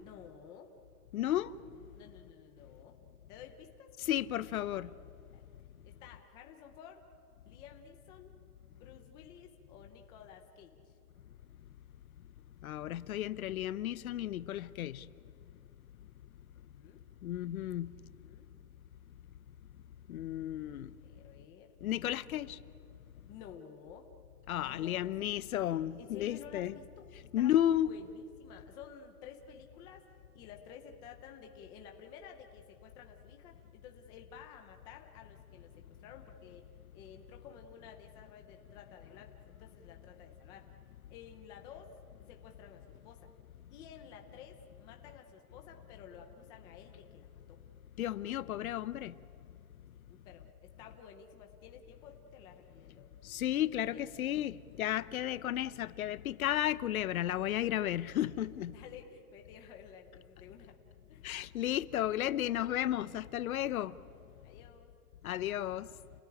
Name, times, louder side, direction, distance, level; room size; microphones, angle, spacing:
voice 1, 0.0-0.7 1.9-3.0 3.3-3.9 5.3-5.4 5.8-7.0 7.5-8.4 8.7-10.7 16.7-17.0 17.5-18.5 21.0-21.8 23.3-24.1 24.6-30.1 30.3-40.7 41.1-41.9 42.2-43.3 43.7-47.6 49.9-53.1 53.9-54.2 58.7-60.8 61.1-61.2 61.5-61.6 64.4-64.9, left 7 dB, 10° left, 0.6 m, -53 dB
voice 2, 1.1-1.5 4.1-4.9 12.6-15.0 17.2-17.9 20.1-20.9 21.8-22.6 24.5-26.7 27.3-27.9 48.0-49.1 53.2-58.7 61.2-63.9 65.2-65.9, left 12 dB, 65° left, 0.8 m, -33 dB
29.5 x 18.5 x 10.0 m
hypercardioid pair, 165°, 47 cm